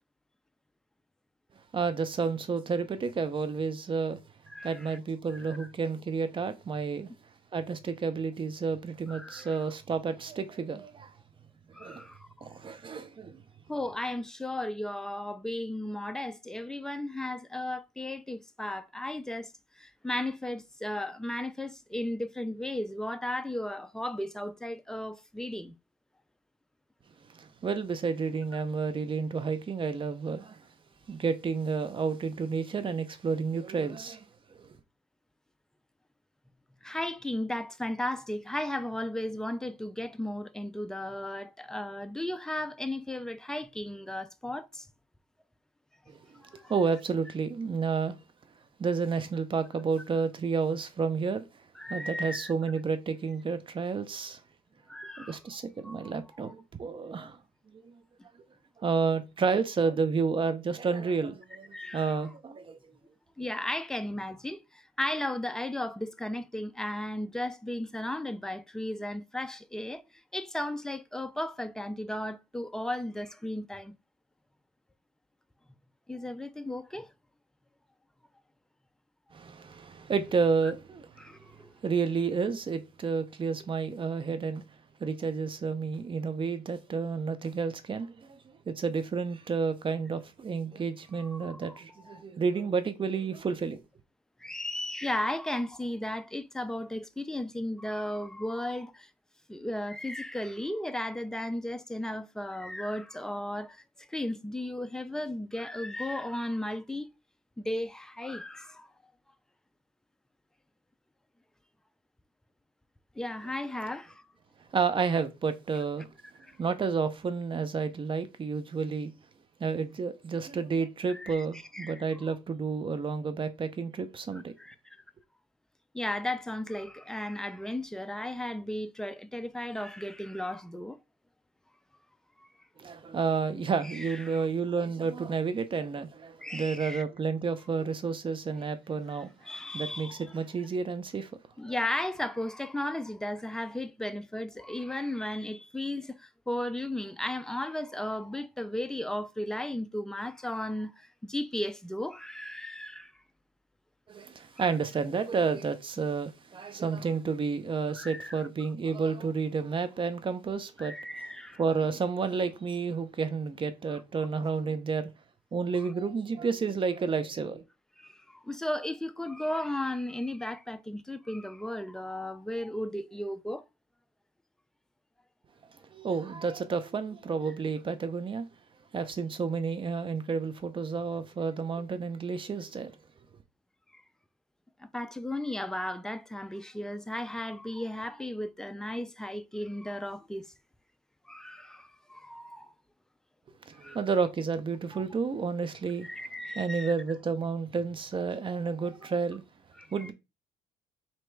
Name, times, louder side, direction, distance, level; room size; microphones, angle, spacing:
voice 1, 1.7-4.2 4.6-7.1 7.5-11.1 11.8-12.1 12.4-13.4 27.3-30.6 31.1-34.3 34.6-34.8 46.7-48.2 48.8-51.4 51.9-54.4 55.3-57.4 57.7-58.0 58.8-62.8 79.3-81.3 81.8-84.6 85.0-88.4 88.7-93.8 114.7-116.1 116.6-119.1 119.6-124.5 132.8-139.3 139.7-141.3 154.1-160.9 161.6-165.1 165.5-167.6 175.9-178.5 178.9-182.9 193.7-196.1 196.6-199.4 199.9-200.1, right 5 dB, 30° right, 0.7 m, -31 dB
voice 2, 4.5-5.0 5.3-5.6 9.1-9.6 11.7-12.5 13.7-19.5 19.8-25.7 36.8-44.9 46.4-46.7 51.8-52.5 54.9-55.4 55.8-56.1 56.4-56.5 57.1-57.3 61.7-62.1 63.4-70.0 70.3-74.0 76.1-77.1 81.2-81.7 91.3-91.8 92.1-92.2 94.4-99.1 99.5-107.1 107.6-108.9 113.2-114.2 116.4-116.6 121.1-121.4 121.7-122.0 124.3-125.0 125.9-131.0 132.4-132.5 133.8-134.5 136.4-137.0 139.1-140.3 141.6-153.1 158.0-158.4 160.8-161.6 168.0-173.6 183.9-184.0 184.8-190.5 191.3-192.7 193.7-194.0 194.9-195.0 196.0-196.9 199.8-200.1, left 1 dB, 5° left, 0.4 m, -35 dB
3.2 x 2.9 x 4.5 m
cardioid pair, 110°, 17 cm